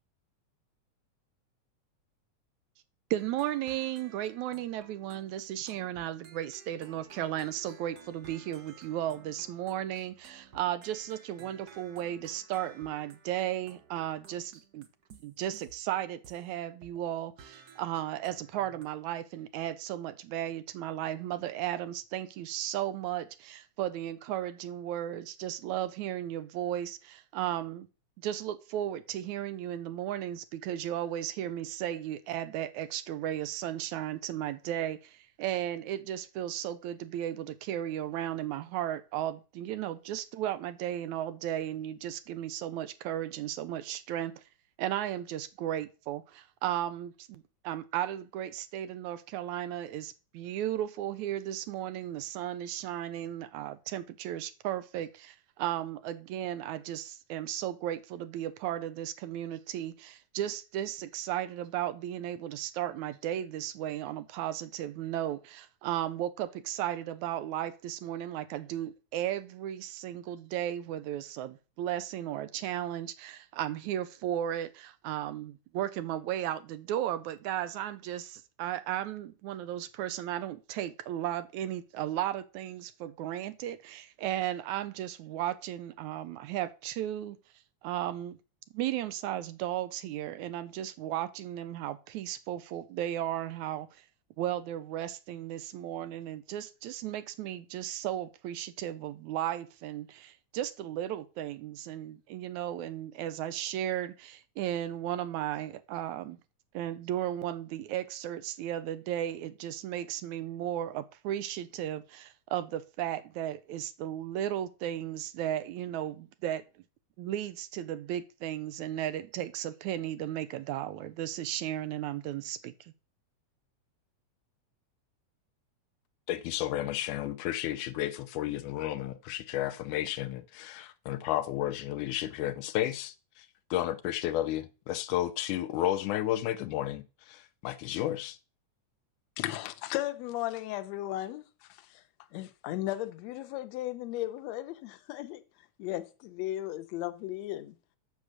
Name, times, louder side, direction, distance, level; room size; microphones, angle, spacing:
voice 1, 3.1-14.9 15.2-27.9 28.2-44.4 44.8-87.4 87.8-88.4 88.7-93.9 94.4-106.4 106.7-116.6 117.2-122.9, right 12 dB, 80° right, 2.1 m, -35 dB
sound 1, 3.2-16.5 16.8-17.1 17.4-18.9, right 6 dB, 60° right, 1.0 m, -55 dB
voice 2, 126.3-133.5 133.7-138.4, left 13 dB, 90° left, 2.2 m, -32 dB
voice 3, 139.4-142.0 142.3-145.4 145.8-147.7, left 15 dB, 70° left, 1.9 m, -36 dB
8.1 x 7.3 x 6.6 m
omnidirectional pair, 3.4 m